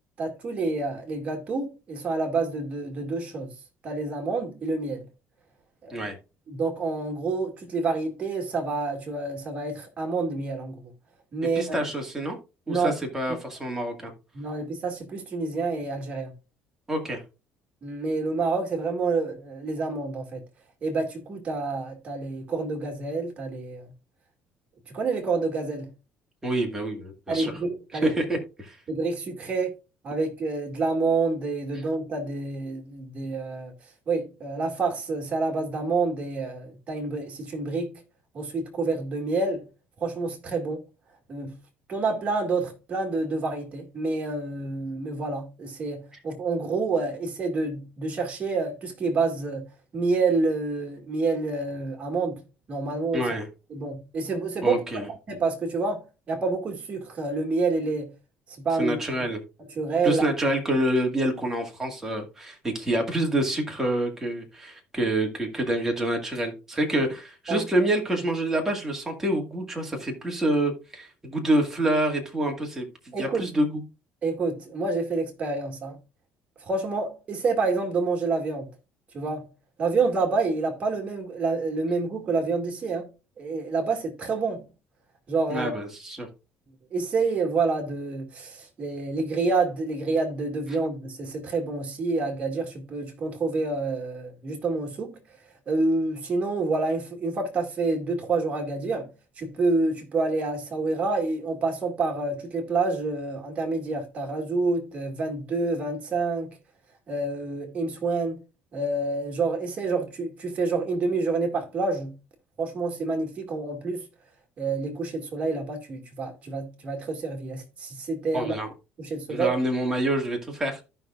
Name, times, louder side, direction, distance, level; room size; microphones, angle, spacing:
voice 1, 0.2-3.5 3.8-5.1 5.8-6.1 6.5-10.9 11.3-11.8 12.7-12.9 14.3-16.3 17.8-20.4 20.8-23.8 24.9-25.9 27.3-28.2 28.9-29.7 30.0-33.7 34.1-38.0 38.3-39.7 40.0-40.8 41.3-41.6 41.9-49.7 49.9-52.4 52.7-53.3 53.7-54.8 55.3-58.1 58.6-59.0 59.7-60.3 67.5-67.6 73.1-73.4 74.2-76.0 76.6-78.7 79.1-79.5 79.8-83.1 83.4-84.7 85.3-85.7 86.9-95.2 95.7-99.1 99.4-106.5 107.1-108.4 108.7-112.2 112.6-114.0 114.6-118.5 119.0-119.5, right 3 dB, 35° right, 2.3 m, -28 dB
voice 2, 11.6-12.4 12.7-14.1 16.9-17.2 26.4-27.5 27.9-28.8 53.1-53.5 54.6-55.1 58.8-59.4 60.0-73.8 85.5-86.3 118.3-118.7 119.3-120.8, right 1 dB, 10° right, 2.1 m, -27 dB
14.5 x 5.8 x 2.5 m
cardioid pair, 135°, 4 cm